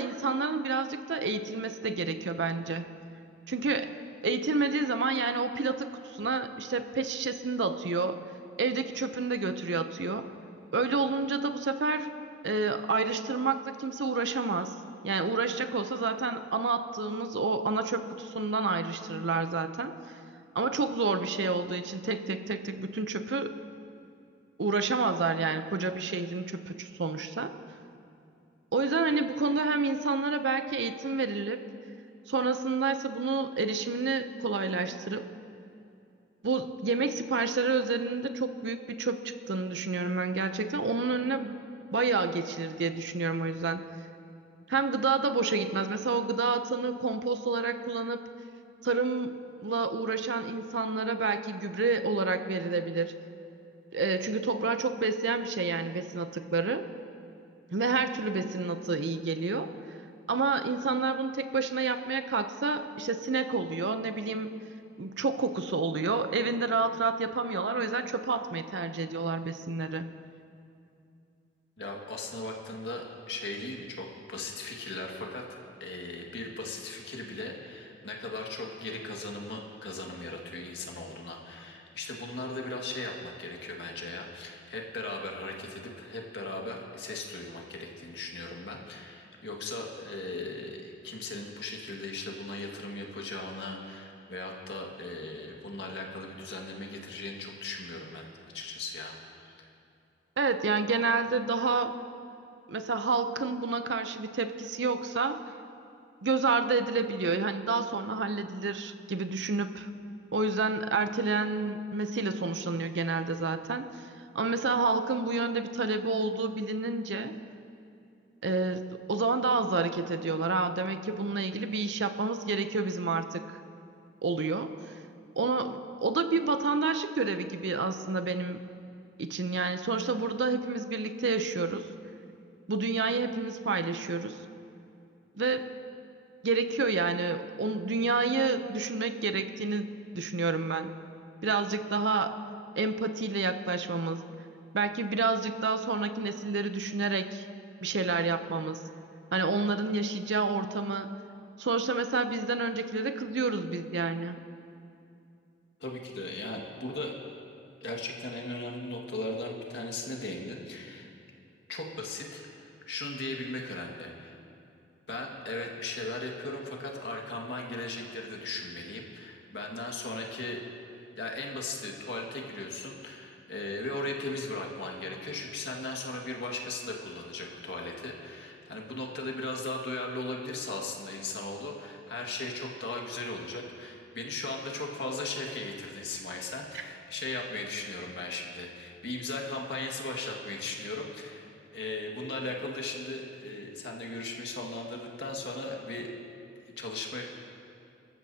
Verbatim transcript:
insanların birazcık da eğitilmesi de gerekiyor bence. Çünkü eğitilmediği zaman yani o pil atık kutusuna işte pet şişesini de atıyor. Evdeki çöpünü de götürüyor atıyor. Öyle olunca da bu sefer e, ayrıştırmakla kimse uğraşamaz. Yani uğraşacak olsa zaten ana attığımız o ana çöp kutusundan ayrıştırırlar zaten. Ama çok zor bir şey olduğu için tek tek tek tek bütün çöpü uğraşamazlar yani koca bir şehrin çöpü sonuçta. O yüzden hani bu konuda hem insanlara belki eğitim verilip sonrasındaysa bunu erişimini kolaylaştırıp bu yemek siparişleri üzerinde çok büyük bir çöp çıktığını düşünüyorum ben gerçekten. Onun önüne bayağı geçilir diye düşünüyorum o yüzden. Hem gıda da boşa gitmez. Mesela o gıda atığını kompost olarak kullanıp tarımla uğraşan insanlara belki gübre olarak verilebilir. E, çünkü toprağı çok besleyen bir şey yani besin atıkları. Ve her türlü besinin atığı iyi geliyor. Ama insanlar bunu tek başına yapmaya kalksa işte sinek oluyor, ne bileyim çok kokusu oluyor. Evinde rahat rahat yapamıyorlar. O yüzden çöpe atmayı tercih ediyorlar besinleri. Ya aslına baktığında şey değil, çok basit fikirler fakat eee, bir basit fikir bile ne kadar çok geri kazanımı kazanım yaratıyor insanoğluna. İşte bunlarda biraz şey yapmak gerekiyor bence ya. Hep beraber hareket edip hep beraber ses duyurmak gerektiğini düşünüyorum ben. Yoksa eee, kimsenin bu şekilde işte buna yatırım yapacağını veyahut da eee, bununla alakalı bir düzenleme getireceğini çok düşünmüyorum ben açıkçası ya. Evet yani genelde daha mesela halkın buna karşı bir tepkisi yoksa göz ardı edilebiliyor. Yani daha sonra halledilir gibi düşünüp o yüzden ertelenmesiyle sonuçlanıyor genelde zaten. Ama mesela halkın bu yönde bir talebi olduğu bilinince e, o zaman daha hızlı hareket ediyorlar. Ha, demek ki bununla ilgili bir iş yapmamız gerekiyor bizim artık oluyor. Onu, o da bir vatandaşlık görevi gibi aslında benim için. Yani sonuçta burada hepimiz birlikte yaşıyoruz. Bu dünyayı hepimiz paylaşıyoruz. Ve gerekiyor yani. O dünyayı düşünmek gerektiğini düşünüyorum ben. Birazcık daha empatiyle yaklaşmamız. Belki birazcık daha sonraki nesilleri düşünerek bir şeyler yapmamız. Hani onların yaşayacağı ortamı. Sonuçta mesela bizden öncekilere kızıyoruz biz yani. Tabii ki de yani burada gerçekten en önemli noktalardan bir tanesine değindi. Çok basit. Şunu diyebilmek önemli. Ben evet bir şeyler yapıyorum fakat arkamdan gelecekleri de düşünmeliyim. Benden sonraki ya en basiti tuvalete giriyorsun eee, ve orayı temiz bırakman gerekiyor. Çünkü senden sonra bir başkası da kullanacak bu tuvaleti. Yani bu noktada biraz daha duyarlı olabilirse aslında insanoğlu her şey çok daha güzel olacak. Beni şu anda çok fazla şevke getirdin Simay sen. Şey yapmayı düşünüyorum ben şimdi. Bir imza kampanyası başlatmayı düşünüyorum. Ee, bununla alakalı da şimdi e, seninle görüşmeyi sonlandırdıktan sonra bir çalışma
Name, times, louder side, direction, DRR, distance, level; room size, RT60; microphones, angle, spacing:
voice 1, 0.0-2.9 3.5-3.9 4.2-8.2 8.6-10.3 10.7-12.1 12.4-14.8 15.0-19.9 20.5-23.5 24.6-27.5 28.7-31.6 32.3-35.3 36.4-41.5 41.9-43.8 44.7-48.2 48.8-53.1 53.9-56.8 57.7-59.7 60.3-64.5 65.0-70.0 100.4-101.9 102.7-105.4 106.2-109.9 110.3-113.8 114.3-117.3 118.4-123.6 124.2-124.7 125.4-128.6 129.2-131.9 132.7-134.4 135.3-135.7 136.4-140.9 141.4-142.3 142.8-144.2 144.7-147.4 147.8-148.8 149.3-151.1 151.6-154.4, right 4 dB, 90° right, 10 dB, 0.7 m, -29 dB
voice 2, 71.8-75.5 75.8-99.7 155.8-157.2 157.8-161.1 161.7-164.4 165.1-170.6 171.0-191.5 191.7-196.1 196.6-197.2, left 2 dB, 80° left, 0 dB, 1.9 m, -38 dB
26.5 x 14.0 x 2.8 m, 2.6 s
head